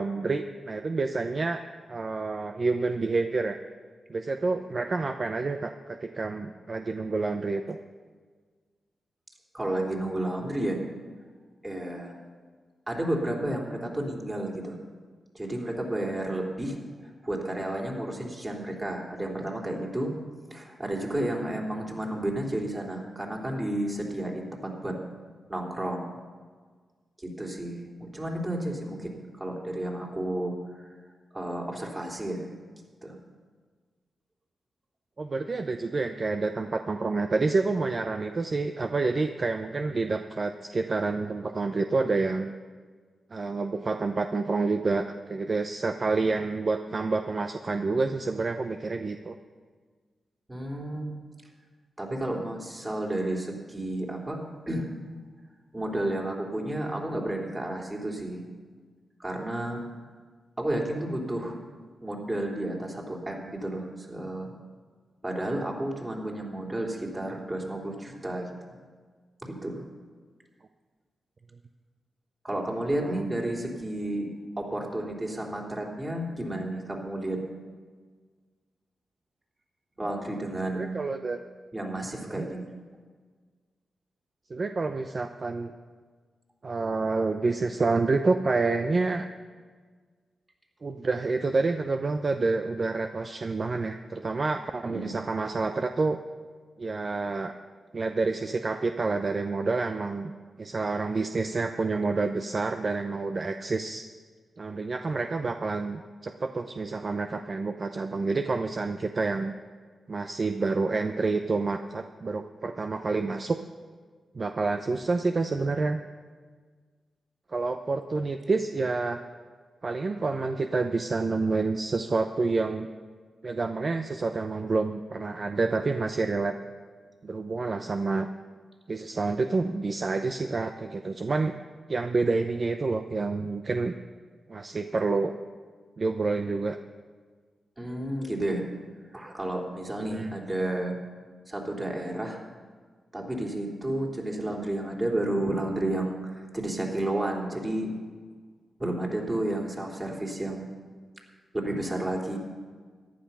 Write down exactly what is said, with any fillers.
Tri. Nah itu biasanya uh, human behavior ya. Biasanya tuh mereka ngapain aja Kak ketika lagi nunggu laundry itu? Kalau lagi nunggu laundry ya, ya ada beberapa yang mereka tuh ninggal gitu. Jadi mereka bayar lebih buat karyawannya ngurusin cucian mereka. Ada yang pertama kayak gitu. Ada juga yang emang cuma nungguin aja di sana karena kan disediain tempat buat nongkrong gitu sih. Cuman itu aja sih mungkin kalau dari yang aku uh, observasi ya gitu. Oh berarti ada juga yang kayak ada tempat nongkrongnya. Tadi sih aku mau nyaran itu sih apa, jadi kayak mungkin di dekat sekitaran tempat laundry itu ada yang uh, ngebuka tempat nongkrong juga kayak gitu ya, sekalian buat nambah pemasukan juga sih sebenarnya aku mikirnya gitu. Hmm, tapi kalau misal dari segi apa modal yang aku punya, aku nggak berani ke arah situ sih, karena aku yakin tuh butuh modal di atas satu M gitu loh. Se- Padahal aku cuma punya modal sekitar dua ratus lima puluh juta gitu. Gitu. Kalau kamu lihat nih dari segi opportunity sama threat-nya gimana nih kamu lihat laundry dengan Sebenarnya kalau ada yang masif kayak gini? sebenarnya kalau misalkan uh, bisnis laundry tuh kayaknya udah itu tadi yang kakak bilang tuh ada udah red ocean banget ya, terutama kalau misalkan masalah threat tuh ya ngeliat dari sisi kapital ya, dari modal emang misalnya orang bisnisnya punya modal besar dan emang udah eksis laundrynya kan mereka bakalan cepet tuh misalkan mereka pengen buka cabang. Jadi kalau misalkan kita yang masih baru entry itu market baru pertama kali masuk bakalan susah sih Kak sebenarnya. Kalau opportunities ya palingan kalau memang kita bisa nemuin sesuatu yang ya gampangnya sesuatu yang memang belum pernah ada tapi masih relate berhubungan lah sama bisnis laundry itu bisa aja sih Kak kayak gitu. Cuman yang beda ininya itu loh yang mungkin masih perlu diobrolin juga. Hmm, gitu ya. Kalau misal nih Hmm. ada satu daerah, tapi di situ jenis laundry yang ada baru laundry yang jenisnya kiloan, jadi belum ada tuh yang self service yang lebih besar lagi.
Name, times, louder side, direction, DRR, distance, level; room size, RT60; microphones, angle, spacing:
voice 1, 0.0-1.6 1.9-3.6 4.1-7.8 35.2-42.5 43.3-49.4 72.5-72.6 73.0-73.3 80.7-81.4 82.3-82.5 84.5-85.7 86.6-89.3 90.8-96.2 96.8-97.5 97.9-100.3 100.6-104.0 104.6-109.5 110.1-113.6 114.3-116.0 117.5-119.2 119.8-122.9 123.4-126.5 127.2-128.3 128.9-131.5 131.9-133.9 134.5-135.3 136.0-136.8 140.0-140.4, right 3 dB, 50° right, 7 dB, 0.7 m, -28 dB
voice 2, 9.5-10.8 11.6-12.1 12.9-14.8 15.3-16.8 17.2-20.1 20.5-25.0 25.5-26.1 27.2-30.9 31.3-32.5 33.0-33.2 50.5-51.2 52.0-54.9 55.7-58.4 59.2-59.8 60.6-61.6 62.0-64.5 65.2-68.5 69.4-69.9 72.4-74.3 74.6-77.4 80.0-81.0 81.7-82.7 94.8-95.1 137.8-138.6 139.1-141.0 141.5-142.4 143.1-147.9 148.8-150.7 151.5-152.4, right 1 dB, 25° right, 0 dB, 3.4 m, -31 dB
14.5 x 10.5 x 5.6 m, 1.5 s
cardioid pair, 55°, 0 cm